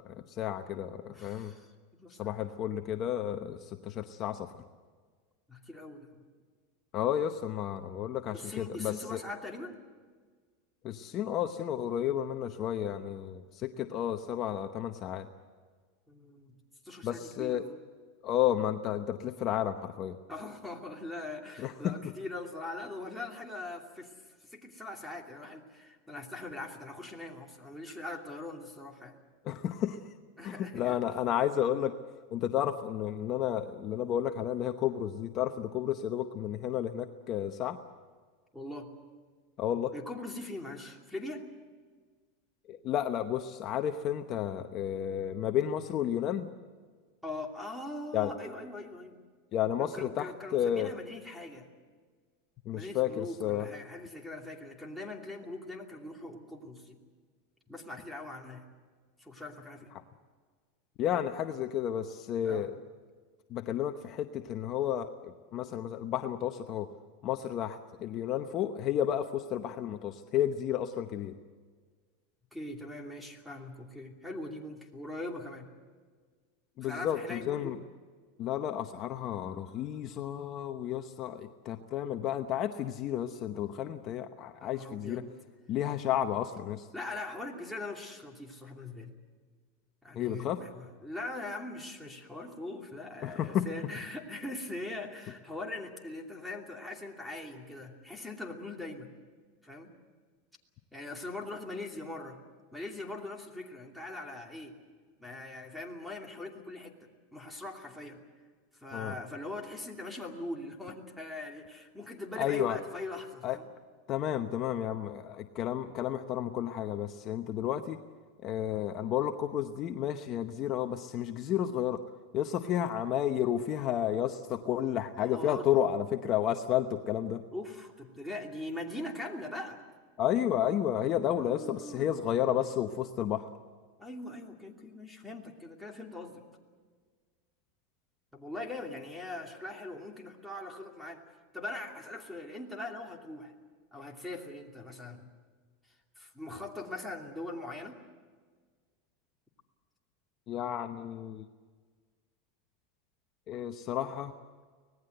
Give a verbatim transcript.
ساعة كده فاهم. صباح الفل كده، ستاشر ساعة سفر. ده كتير قوي ده. اه يس، ما بقول لك عشان الصين كده الصين بس. سبع ساعات تقريبا. الصين اه الصين قريبة منا شوية يعني، سكة اه سبع تمن ساعات. مم، ستاشر ساعة دي بس كتير قوي. اه ما انت انت بتلف العالم حرفيا. لا لا كتير قوي بصراحة. لا ده هو فعلا حاجة في في سكة سبع ساعات يعني الواحد. ده انا هستحمل بالعافية، ده انا هخش انام اصلا، انا ماليش في قعدة الطيران دي الصراحة يعني. لا انا انا عايز اقول لك، انت تعرف ان ان انا اللي انا بقول لك عليها اللي هي قبرص دي، تعرف ان قبرص يا دوبك من هنا لهناك ساعة. والله. اه والله. هي قبرص دي فين معلش، في ليبيا؟ لا لا، بص عارف انت، آه، ما بين مصر واليونان. اه اه، يعني ايوه ايوه ايوه ايوه. يعني مصر كانوا كانوا تحت. كانوا مسمينها آه، مدينة حاجة. مش مدينة فاكر الملوك ولا حاجة الصراحة. حاجة زي كده، أنا فاكر كان دايما تلاقي الملوك دايما كانوا بيروحوا قبرص دي. بسمع كتير قوي عنها يعني. بس مش عارف مكانها فين. يعني حاجة زي كده بس. اه. آه، بكلمك في حتة ان هو مثلا مثلا البحر المتوسط اهو، مصر تحت اليونان فوق، هي بقى في وسط البحر المتوسط، هي جزيرة اصلا كبيرة. اوكي تمام ماشي فاهمك، اوكي حلوة دي، ممكن قريبة كمان. سعرها في بالظبط الحنين زي برضو. ما- لا لا، اسعارها رخيصة. ويسطا انت بتعمل بقى، انت قاعد في جزيرة، بس انت متخيل انت إيه؟ يا عايش نهار في جزيرة أبيض. ليها شعب اصلا يس. لا لا، حوار الجزيرة ده مش لطيف الصراحة بالنسبة لي. هي يعني بتخاف. ب- لا يا عم، مش مش حوار خوف لا، بس هي بس هي حوار ان اللي انت فاهم تبقى حاسس ان انت عايم كده، تحس ان انت مبلول دايما. فاهم. يعني اصل أنا برضو رحت ماليزيا مره. ماليزيا برضو نفس الفكره، انت قاعد على ايه؟ ما يعني فاهم، ميه من حواليك من كل حته محاصراك حرفيا. ف... اه فاللي هو تحس انت ماشي مبلول اللي هو انت يعني ممكن تتبلى في اي وقت في ايوه. اي لحظه، أي... فاهم. تمام تمام يا عم، الكلام كلام احترم وكل حاجه، بس انت دلوقتي، آه انا بقول لك قبرص دي ماشي، هي جزيره اه بس مش جزيره صغيره يا اسطى، فيها عماير وفيها يا اسطى كل حاجه، فيها اه. طرق على فكره واسفلت والكلام ده. اوف، طب ده جا- دي مدينه كامله بقى. ايوه ايوه، هي دوله يا اسطى، بس هي اه. صغيره بس وفي وسط البحر. ايوه ايوه، اوكي اوكي ماشي، فهمتك كده كده، فهمت قصدك. طب والله جامد يعني، هي شكلها حلو، ممكن نحطها على خطط معانا. طب انا هسألك سؤال، انت بقى لو هتروح او هتسافر انت مثلا، مخطط مثلا دول معينة؟ يعني، آه، الصراحه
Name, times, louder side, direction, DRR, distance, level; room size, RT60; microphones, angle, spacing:
voice 1, 0.0-1.5 2.2-4.6 6.9-9.2 10.8-15.3 17.0-17.6 18.2-20.2 21.6-21.9 29.4-30.1 30.4-32.0 32.3-37.8 39.6-39.9 42.7-46.5 48.1-48.3 49.5-50.9 52.7-53.7 61.0-62.8 63.5-66.9 67.2-71.4 76.8-77.8 78.4-85.2 85.7-86.9 90.2-90.6 93.2-93.7 108.9-109.1 112.4-112.8 113.4-113.6 114.1-118.0 118.4-122.0 122.3-127.4 130.2-133.5 150.5-151.5 153.5-154.3, left 10 dB, 35° left, 6 dB, 0.9 m, -32 dB
voice 2, 1.0-1.7 2.0-2.3 5.5-6.1 8.3-9.8 16.1-16.5 16.8-17.8 20.3-24.1 24.4-29.2 30.4-31.0 38.5-38.9 39.9-41.5 47.2-49.2 49.8-51.7 52.7-57.0 57.7-58.7 59.2-59.9 62.4-62.7 72.5-75.7 76.8-77.7 84.6-85.3 86.9-89.1 90.0-99.1 99.6-99.9 100.9-102.4 102.7-104.7 105.2-108.2 108.7-113.7 125.1-125.7 127.5-129.8 131.3-132.3 134.0-136.4 138.3-141.2 141.5-143.5 143.9-145.3 146.2-148.0, left 2 dB, ahead, -2 dB, 2.7 m, -41 dB
25.0 x 19.0 x 8.0 m, 1.5 s
supercardioid pair, 145°, 0 cm